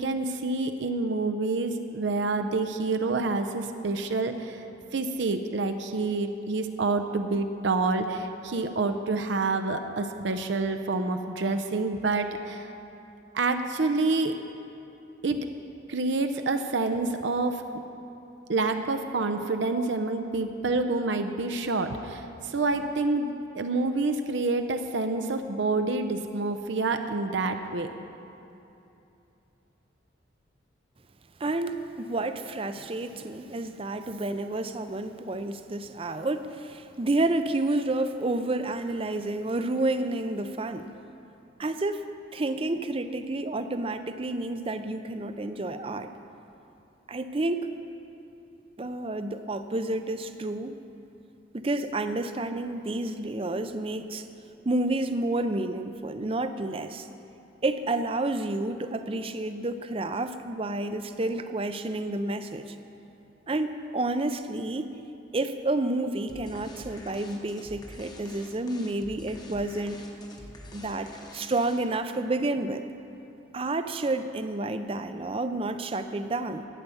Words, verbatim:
can see in movies where the hero has a special physique, like he he's ought to be tall, he ought to have a special form of dressing, but actually it creates a sense of lack of confidence among people who might be short. So I think movies create a sense of body dysmorphia in that way. And what frustrates me is that whenever someone points this out, they are accused of overanalyzing or ruining the fun. As if thinking critically automatically means that you cannot enjoy art. I think uh, the opposite is true because understanding these layers makes movies more meaningful, not less. It allows you to appreciate the craft while still questioning the message. And honestly, if a movie cannot survive basic criticism, maybe it wasn't that strong enough to begin with. Art should invite dialogue, not shut it down.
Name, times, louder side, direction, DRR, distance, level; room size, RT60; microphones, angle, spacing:
voice 1, 0.0-4.6 4.9-12.7 13.3-14.4 15.2-15.5 15.9-17.6 18.5-27.9, right 3 dB, 75° right, 7 dB, 0.6 m, -28 dB
voice 2, 31.4-40.9 41.6-46.1 47.1-47.7 48.8-50.8 51.5-54.2 54.7-57.1 57.6-62.7 63.5-64.9 65.3-70.0 70.7-72.8 73.5-76.7, right 2 dB, 30° right, 10 dB, 0.5 m, -30 dB
sound 1, 66.3-72.0, left 1 dB, 20° left, 0.9 m, -46 dB
11.5 x 9.3 x 7.0 m, 2.9 s
head